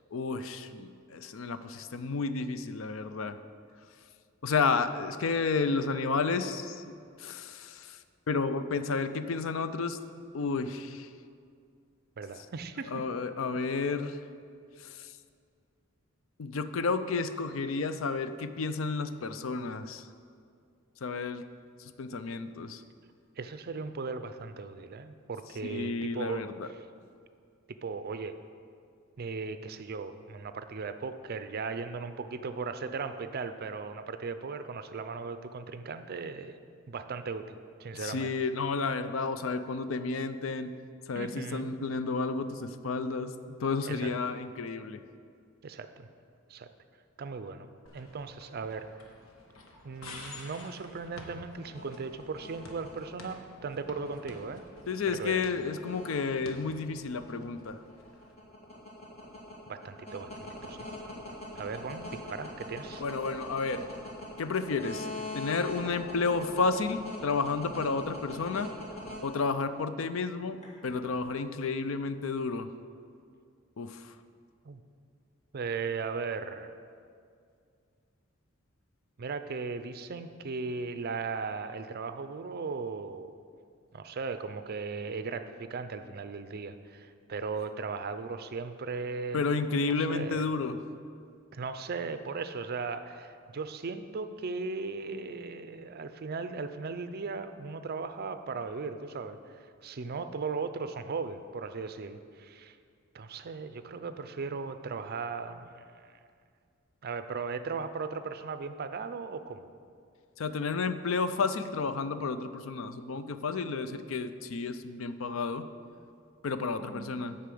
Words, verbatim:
Uy, es- me la pusiste muy difícil, la verdad. O sea, es que los animales, pero saber qué piensan otros, uy, ¿verdad? a, a ver, yo creo que escogería saber qué piensan las personas, saber sus pensamientos. Eso sería un poder bastante útil, ¿eh? Porque Sí, la tipo, verdad. tipo, oye, eh, qué sé yo, una partida de póker, ya yéndonos un poquito por hacer trampa y tal, pero una partida de póker, conocer la mano de tu contrincante, bastante útil, sinceramente. Sí, no, la verdad, o saber cuándo te mienten, saber si Ujú. están planeando algo a tus espaldas, todo eso Exacto, sería increíble. exacto, exacto. Está muy bueno. Entonces, a ver, mm, no muy sorprendentemente, el cincuenta y ocho por ciento de las personas están de acuerdo contigo, ¿eh? Sí, sí, Para es que veas. que es como que es muy difícil la pregunta. Bastantito, bastantito, sí. A ver, bueno, dispara, ¿qué tienes? Bueno, bueno, a ver, ¿qué prefieres? ¿Tener un empleo fácil trabajando para otra persona o trabajar por ti mismo, pero trabajar increíblemente duro? Uf, Eh, a ver, mira que dicen que la, el trabajo duro, no sé, como que es gratificante al final del día, pero trabajar duro pero siempre, no increíblemente sé, duro. no sé, por eso, o sea, yo siento que al final, al final del día uno trabaja para vivir, tú sabes, si no, todo lo otro son hobbies, por así decirlo. Entonces, yo creo que prefiero trabajar. mm, A ver, pero ¿es trabajar para otra persona bien pagado o cómo? O sea, tener un empleo fácil trabajando para otra persona. Supongo que fácil debe decir que sí es bien pagado, pero para otra persona.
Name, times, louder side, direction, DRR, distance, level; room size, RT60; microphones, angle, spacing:
voice 1, 0.1-3.4 4.4-8.0 8.3-10.0 10.3-11.1 12.9-14.2 14.8-15.1 16.4-20.1 21.0-21.5 21.8-22.8 25.6-26.7 37.9-40.7 41.1-45.0 54.9-57.8 63.0-63.9 64.4-65.1 65.3-68.7 69.2-72.7 73.8-74.1 89.3-90.8 110.4-115.7 116.4-117.4, left 4 dB, 70° left, 11 dB, 0.5 m, -31 dB
voice 2, 12.2-13.1 23.4-26.4 26.7-26.8 27.7-28.3 29.2-36.5 36.9-38.3 41.1-41.7 43.8-44.1 45.6-46.1 46.5-46.7 47.2-48.8 49.8-54.6 55.2-55.4 59.7-60.3 60.6-60.9 61.6-63.0 74.6-74.8 75.5-76.7 79.2-83.3 83.9-89.5 90.1-90.5 91.5-99.4 99.8-102.8 103.1-105.6 107.0-109.7 116.8-117.4, right 4 dB, 50° right, 10 dB, 0.5 m, -37 dB
sound 1, 47.9-58.3, left 2 dB, 90° left, 1.2 m, -51 dB
sound 2, 51.6-69.9 70.6-71.2, left 2 dB, 35° left, 2.1 m, -42 dB
8.3 x 5.7 x 7.7 m, 2.3 s
head